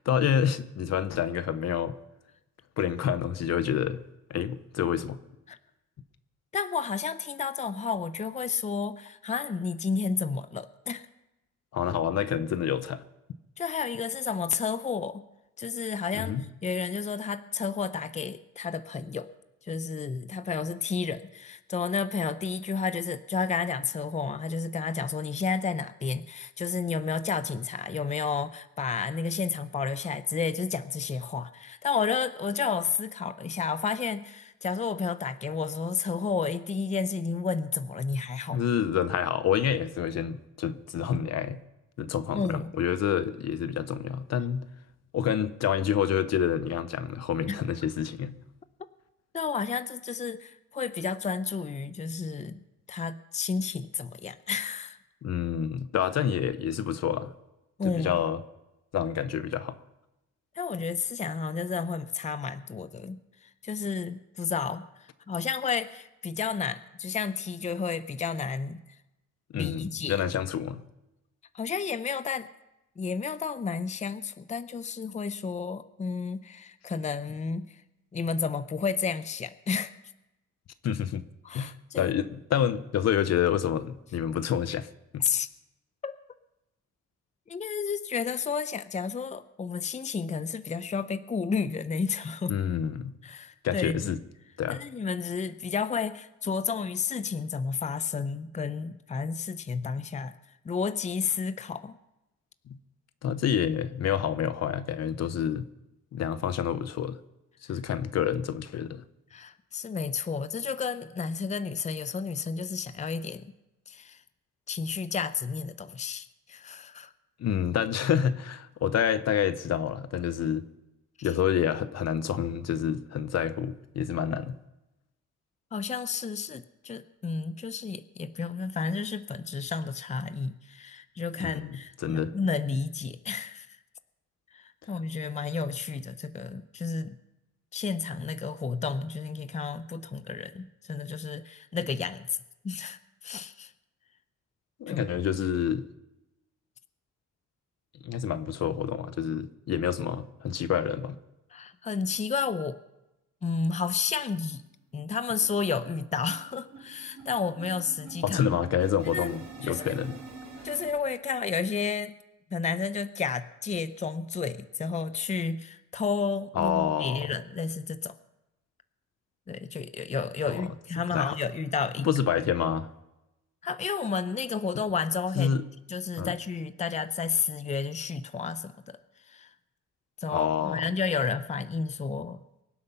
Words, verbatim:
对啊，因为你突然讲一个很没有不连贯的东西，就会觉得，哎，这为什么？但我好像听到这种话，我就会说，啊，你今天怎么了？好，那好吧，那可能真的有差。就还有一个是什么车祸，就是好像嗯哼，有一个人就说他车祸打给他的朋友，就是他朋友是 T 人，然后那个朋友第一句话就是就要跟他讲车祸嘛，他就是跟他讲说你现在在哪边，就是你有没有叫警察，有没有把那个现场保留下来之类，就是讲这些话。但我就我就有思考了一下，我发现，假如说我朋友打给我说车祸，我一第一件事一定问你怎么了，你还好吗？就是人还好，我应该也是会先就知道你爱的状况怎么样，嗯，我觉得这也是比较重要。但我可能讲完一句后，就会接着你刚刚讲的后面的那些事情了。那我好像这就是会比较专注于就是他心情怎么样。嗯，对啊，这样也也是不错啊，就比嗯，较让人感觉比较好。但我觉得思想好像就真的会差蛮多的，就是不知道，好像会比较难，就像 T 就会比较难理嗯，比较难解，相处嘛。好像也没有但也没有到难相处，但就是会说，嗯，可能你们怎么不会这样想？就对，但我有时候也会觉得，为什么你们不这么想？应该是觉得说，想假如说我们心情可能是比较需要被顾虑的那一种，嗯，感觉也对，是，对啊，但是你们只是比较会着重于事情怎么发生，跟反正事情的当下逻辑思考。对啊，这也没有好没有坏啊，感觉都是两个方向都不错的，就是看个人怎么觉得。是没错，这就跟男生跟女生，有时候女生就是想要一点情绪价值面的东西。嗯，但是我大概大概知道了，但就是有时候也很很难装，就是很在乎，也是蛮难的。好像是是就嗯，就是也也不用，反正就是本质上的差异，就看嗯，真的，能不能理解。但我就觉得蛮有趣的，这个就是现场那个活动，就是你可以看到不同的人，真的就是那个样子。就那感觉就是应该是蛮不错的活动啊，就是也没有什么很奇怪的人吧。很奇怪，我嗯，好像以嗯，他们说有遇到，但我没有实际哦，看到。真的吗？感觉这种活动就是有可能。就是会看到有一些的男生就假借装醉之后去偷摸别哦人，类似这种。对，就有有有遇，哦，这他们好像有不太好。遇到一个。不是白天吗？他因为我们那个活动完之后，可以就是就是再嗯，去大家再私约就续团啊什么的。之后好像哦，就有人反映说，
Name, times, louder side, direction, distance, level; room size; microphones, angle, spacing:
voice 1, 0.0-1.9 2.8-4.0 4.3-5.2 11.7-13.0 16.1-16.5 38.5-41.6 42.0-44.7 45.1-48.3 55.2-57.3 58.0-58.4 58.9-59.7 69.5-70.8 80.8-81.2 81.5-85.2 92.5-93.1 93.6-94.2 94.6-94.8 102.7-102.8 103.2-105.7 106.1-107.2 107.7-109.0 117.4-120.7 121.2-124.5 131.4-131.7 132.0-132.3 144.8-145.8 148.0-151.2 158.2-160.2 166.5-167.3 170.5-170.7 171.1-171.4 172.0-172.9 175.3-175.7 176.2-176.3 180.3-180.9, left 9 dB, 60° left, 0.8 m, -28 dB
voice 2, 6.5-11.0 13.6-15.2 15.6-16.4 16.6-19.3 19.6-38.6 42.3-42.7 47.5-47.6 49.3-55.0 57.8-58.2 60.6-68.8 69.5-70.2 71.5-72.5 73.0-77.7 78.1-79.9 81.4-82.1 85.2-85.5 86.0-86.1 87.5-92.6 93.2-94.1 94.7-100.3 100.6-101.9 109.3-113.5 113.9-114.2 114.7-117.1 121.2-121.3 125.7-133.7 134.5-137.2 137.7-142.4 142.6-143.7 144.9-145.1 151.5-152.8 153.4-154.6 154.9-158.6 159.1-159.3 159.6-160.0 160.6-162.1 162.5-168.1 169.5-172.1 173.6-175.5 175.9-179.0 179.3-179.5 180.2-182.4, left 5 dB, 25° left, 0.6 m, -31 dB
sound 1, 153.7-153.8 154.1-154.2 154.5-154.7 155.0-160.9, right 3 dB, 65° right, 4.2 m, -47 dB
23.5 x 7.9 x 5.6 m
cardioid pair, 90°, 30 cm